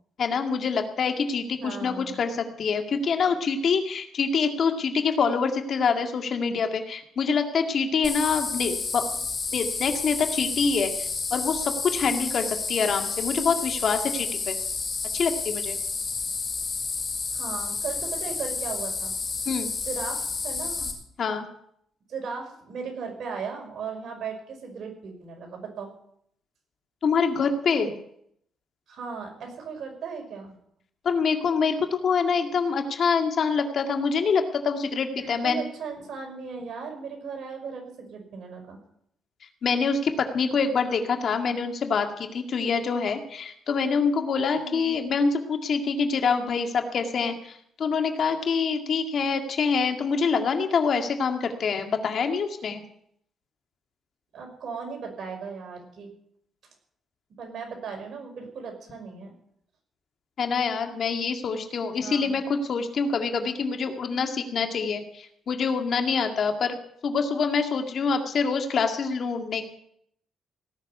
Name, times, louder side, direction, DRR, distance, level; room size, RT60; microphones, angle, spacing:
voice 1, 0.2-9.1 9.5-14.6 15.1-15.8 19.5-19.7 21.2-21.5 27.0-27.9 31.0-35.6 39.6-52.8 60.4-66.8 67.0-69.7, left 5 dB, 55° left, 5 dB, 2.0 m, -25 dB
voice 2, 1.6-2.2 17.3-19.1 19.8-20.9 22.1-25.9 28.9-30.5 35.1-38.8 44.5-45.0 54.3-56.1 57.4-59.3 62.0-62.4, right 5 dB, 60° right, 2 dB, 5.5 m, -37 dB
sound 1, 8.0-20.9, left 4 dB, 35° left, 5.8 m, -30 dB
17.5 x 6.7 x 9.7 m, 0.70 s
cardioid pair, 90°, 0 cm